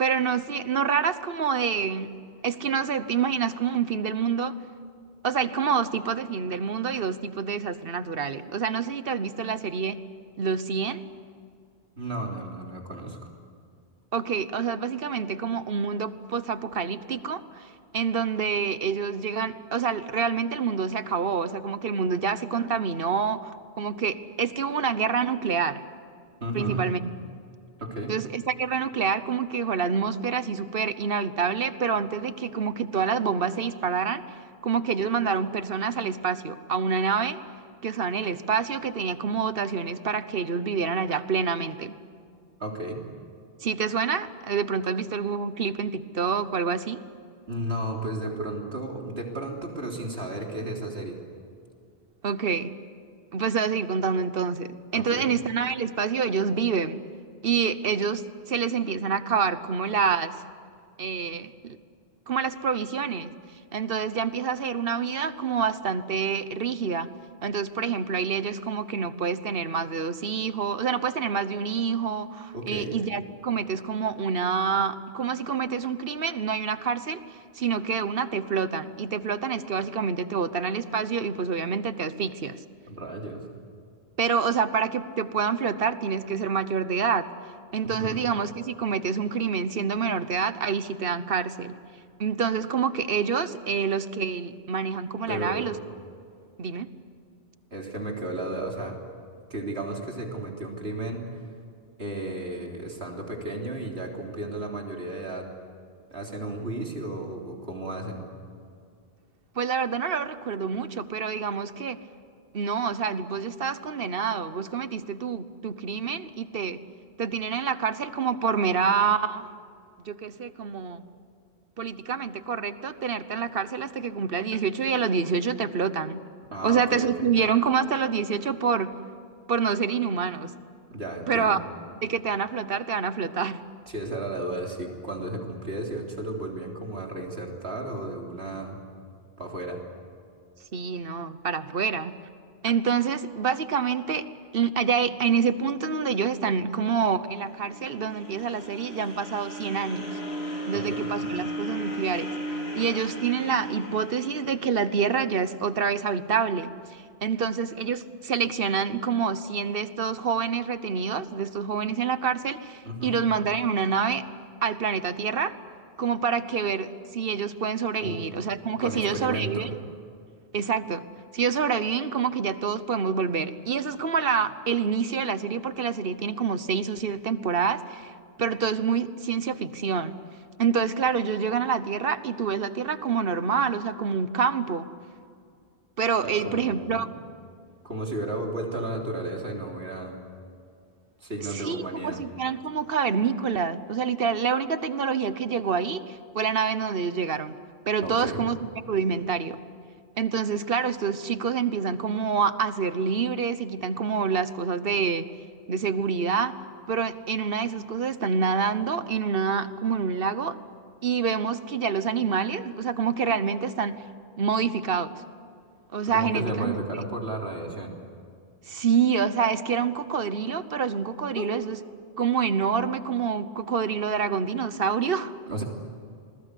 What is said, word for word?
pero no, sí- no raras como de, es que no sé, te imaginas como un fin del mundo, o sea, hay como dos tipos de fin del mundo y dos tipos de desastres naturales. O sea, no sé si te has visto la serie Los cien. No, no, no, no conozco. Ok, o sea, es básicamente como un mundo postapocalíptico en donde ellos llegan, o sea, realmente el mundo se acabó, o sea, como que el mundo ya se contaminó, como que es que hubo una guerra nuclear, Ujú. principalmente. Ok. Entonces, esta guerra nuclear como que dejó la atmósfera así súper inhabitable, pero antes de que como que todas las bombas se dispararan, como que ellos mandaron personas al espacio, a una nave que estaba en el espacio, que tenía como dotaciones para que ellos vivieran allá plenamente. Ok. ¿Si te suena? ¿De pronto has visto algún clip en TikTok o algo así? No, pues de pronto, de pronto, pero sin saber qué es esa serie. Ok, pues te voy a seguir contando entonces. Ok. Entonces, en esta nave del espacio ellos viven y ellos se les empiezan a acabar como las, eh, como las provisiones. Entonces ya empieza a ser una vida como bastante rígida. Entonces, por ejemplo, hay leyes como que no puedes tener más de dos hijos, o sea, no puedes tener más de un hijo, Ok. eh, y ya si cometes como una, como si cometes un crimen, no hay una cárcel, sino que de una te flotan. Y te flotan es que básicamente te botan al espacio y pues obviamente te asfixias. Rayos. Pero, o sea, para que te puedan flotar tienes que ser mayor de edad. Entonces, Ujú. digamos que si cometes un crimen siendo menor de edad, ahí sí te dan cárcel. Entonces, como que ellos, eh, los que manejan como la Pero nave, los... Dime. es que me quedó la duda, o sea, que digamos que se cometió un crimen eh, estando pequeño y ya cumpliendo la mayoría de edad, ¿hacen un juicio o cómo hacen? Pues la verdad no lo recuerdo mucho, pero digamos que no, o sea, vos ya estabas condenado, vos cometiste tu, tu crimen y te, te tienen en la cárcel como por mera, yo qué sé, como políticamente correcto, tenerte en la cárcel hasta que cumplas dieciocho y a los dieciocho te flotan. O Ah, sea, ok, te ok. suspendieron como hasta los dieciocho por, por no ser inhumanos, Ya pero entiendo. de que te van a flotar, te van a flotar. Sí, esa era la duda, si cuando se cumplía dieciocho los volvían como a reinsertar o de una para afuera. Sí, no, para afuera. Entonces, básicamente, l- allá hay- en ese punto en donde ellos están como en la cárcel, donde empieza la serie, ya han pasado cien años Ok. desde que pasó las cosas nucleares. Y ellos tienen la hipótesis de que la Tierra ya es otra vez habitable. Entonces, ellos seleccionan como cien de estos jóvenes retenidos, de estos jóvenes en la cárcel, y los Ujú. mandan en una nave al planeta Tierra, como para que ver si ellos pueden sobrevivir. O sea, como que Con si ellos experimento. sobreviven. Exacto. Si ellos sobreviven, como que ya todos podemos volver. Y eso es como la, el inicio de la serie, porque la serie tiene como seis o siete temporadas, pero todo es muy ciencia ficción. Entonces, claro, ellos llegan a la Tierra y tú ves la Tierra como normal, o sea, como un campo. Pero, eh, por ejemplo, Como, como si hubiera vuelto a la naturaleza y no hubiera signos de sí, como si humanidad. fueran como cavernícolas. O sea, literal, la única tecnología que llegó ahí fue la nave en donde ellos llegaron. Pero Ok. todo es como súper rudimentario. Entonces, claro, estos chicos empiezan como a, a ser libres, se quitan como las cosas de, de seguridad, pero en una de esas cosas están nadando en una, como en un lago y vemos que ya los animales, o sea, como que realmente están modificados. O sea, Como que se modificaron genéticamente. por la radiación. Sí, o sea, es que era un cocodrilo, pero es un cocodrilo, eso es como enorme, como un cocodrilo dragón dinosaurio. O sea,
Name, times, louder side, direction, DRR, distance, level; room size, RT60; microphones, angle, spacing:
voice 1, 0.0-2.1 2.4-4.6 5.2-10.0 10.4-11.0 14.1-25.8 26.5-27.1 28.1-34.2 34.6-37.4 37.8-41.9 43.6-47.0 52.2-52.7 53.3-57.0 57.4-60.3 61.0-61.8 62.3-63.3 63.7-67.1 67.4-77.2 77.6-82.6 84.2-87.3 87.7-91.7 92.2-95.8 96.6-96.9 109.6-112.0 112.5-116.8 117.2-119.5 120.0-121.0 121.8-126.2 126.6-128.9 129.5-130.5 131.3-131.6 132.0-133.6 140.7-142.1 142.6-144.3 144.5-150.1 150.7-152.3 152.7-164.2 164.6-165.5 166.0-169.7 170.5-171.0 171.3-180.1 180.6-184.9 186.0-187.1 191.5-197.5 197.9-198.6 198.9-199.6 200.2-205.3 205.7-206.5 206.9-210.5 211.0-214.0 214.4-215.1 215.9-216.8 218.7-221.8 222.2-225.3, right 6 dB, 65° right, 13 dB, 1.2 m, -27 dB
voice 2, 12.0-13.2 26.4-26.8 27.8-28.2 42.6-43.0 47.5-51.2 54.9-55.3 72.5-72.9 82.9-83.5 87.8-88.2 95.3-95.7 97.7-99.0 99.5-101.4 102.0-105.5 106.1-108.3 126.5-127.3 130.9-131.6 133.9-138.8 139.4-139.8 150.7-151.1 162.8-163.2 168.0-168.2 168.8-169.8 186.2-187.1 187.8-190.2 191.2-192.2 198.0-198.4 216.1-217.9 221.4-221.5 225.5-225.6, right 2 dB, 80° right, 0 dB, 3.8 m, -33 dB
sound 1, 147.4-155.6, right 1 dB, 80° left, 3.8 m, -36 dB
28.0 x 21.0 x 8.3 m, 2.3 s
omnidirectional pair, 1.0 m